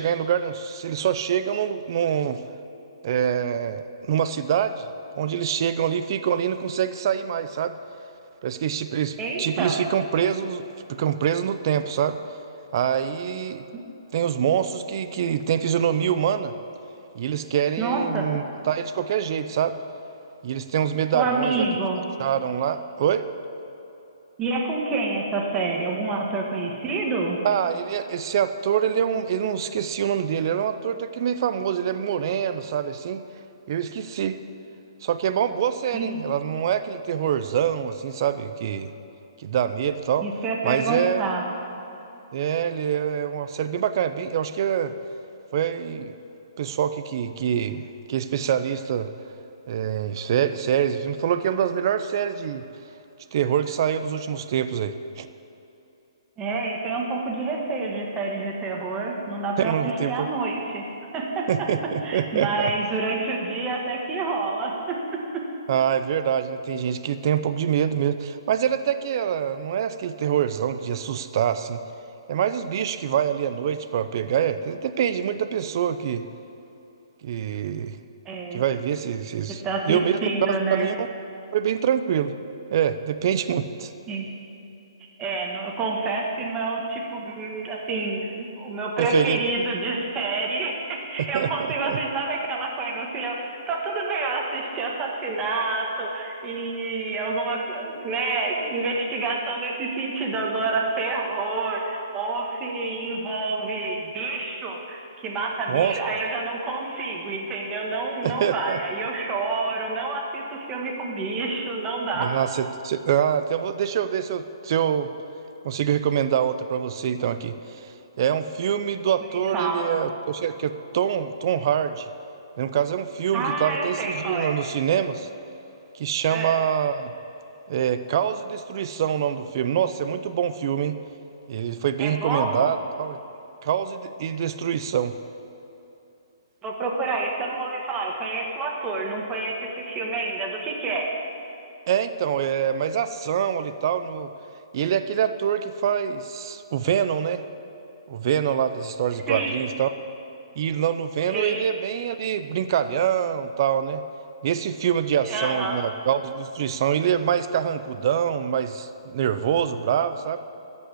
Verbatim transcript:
Em lugar, se eles só chegam no, no, é, numa cidade, onde eles chegam ali, ficam ali e não conseguem sair mais, sabe? Parece que tipo, eles, tipo, eles ficam presos, ficam presos no tempo, sabe? Aí tem os monstros que, que tem fisionomia humana e eles querem estar aí de qualquer jeito, sabe? E eles têm uns medalhões que acharam lá. Oi? E é com quem essa série? Algum ator conhecido? Ah, ele é, esse ator, ele é um... Eu não esqueci o nome dele. Ele é um ator até que meio famoso. Ele é moreno, sabe assim? Eu esqueci. Só que é uma boa série, hein? Ela não é aquele terrorzão, assim, sabe? Que, que dá medo e tal. Isso é mas é... É, ele é uma série bem bacana. Bem, eu acho que é, foi o pessoal que, que, que, que é especialista é, em séries, séries e filmes, falou que é uma das melhores séries de... de terror que saiu nos últimos tempos aí. É, eu tenho um pouco de receio de séries de terror, não dá pra assistir tempo... à noite. Mas durante o dia até que rola. Ah, é verdade, né? Tem gente que tem um pouco de medo mesmo. Mas ele até que ela, não é aquele terrorzão de assustar, assim. É mais os bichos que vai ali à noite pra pegar. É, depende muito da pessoa que, que, é, que vai ver se... se, se... Tá eu mesmo, né? Pra mim, foi bem tranquilo. É, depende muito. Sim. É, não, eu confesso que não, tipo, assim, o meu preferido de série, eu consigo assistir, sabe aquela coisa assim, eu, tá tudo bem eu assistir assassinato e alguma, né, investigação nesse sentido, agora terror, ou se envolve bicho que mata bicho, aí eu já não consigo, entendeu? Não, não vai, aí eu choro, não assisto filme com bicho, não dá. Ah, cê, cê, ah então deixa eu ver se eu, se eu consigo recomendar outra pra você então aqui. É um filme do ator, ele é, que é Tom, Tom Hardy. No caso é um filme ah, que estava até esses dias nos cinemas, que chama é, Caos e Destruição, o nome do filme. Nossa, é muito bom o filme, hein? Ele foi bem é recomendado. Bom? Caos e Destruição. Vou procurar isso, eu não vou ouvir falar. Eu conheço o ator, não conheço esse filme ainda. Do que que é? É, então, é mais ação ali e tal. No... E ele é aquele ator que faz o Venom, né? O Venom lá das histórias de quadrinhos e tal. E lá no Venom ele é bem ali brincalhão e tal, né? Nesse filme de ação, uhum. né? Caos e Destruição, ele é mais carrancudão, mais nervoso, bravo, sabe?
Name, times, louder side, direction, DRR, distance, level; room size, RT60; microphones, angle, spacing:
voice 1, 0.0-2.4 3.0-4.9 5.2-7.8 8.4-10.6 10.9-12.2 12.7-13.7 14.1-16.5 17.1-19.8 20.4-21.6 22.2-23.2 27.4-33.2 33.7-34.4 35.0-38.9 39.4-40.3 40.6-41.2 42.3-44.9 45.5-46.1 46.6-49.1 49.7-52.7 53.3-55.3 59.6-60.3 61.5-62.7 65.7-71.8 72.3-76.3 77.2-78.0 78.5-80.3 80.7-81.1 81.5-82.3 82.7-83.9 89.0-89.4 91.2-91.5 91.8-92.0 105.7-106.0 108.2-108.8 112.2-115.1 115.6-117.9 118.2-122.1 122.6-125.3 125.9-127.1 127.7-131.0 131.5-133.2 133.6-135.1 141.9-144.3 144.7-147.4 148.1-149.9 150.6-154.0 154.4-160.4, right 9 dB, 50° right, 11 dB, 0.6 m, -25 dB
voice 2, 9.2-9.7 13.7-13.8 17.8-18.3 21.1-22.0 24.4-27.4 35.9-36.1 40.2-41.4 56.4-60.8 61.1-61.7 62.0-65.5 78.2-78.6 79.6-80.9 84.1-84.3 85.2-112.3 119.5-120.0 123.3-124.5 126.3-126.6 132.0-132.7 136.6-141.1 149.3-149.5 151.3-151.6 155.3-155.8, right 3 dB, 20° right, -1 dB, 1.7 m, -28 dB
14.0 x 5.5 x 8.2 m, 3.0 s
hypercardioid pair, 145°, 3 cm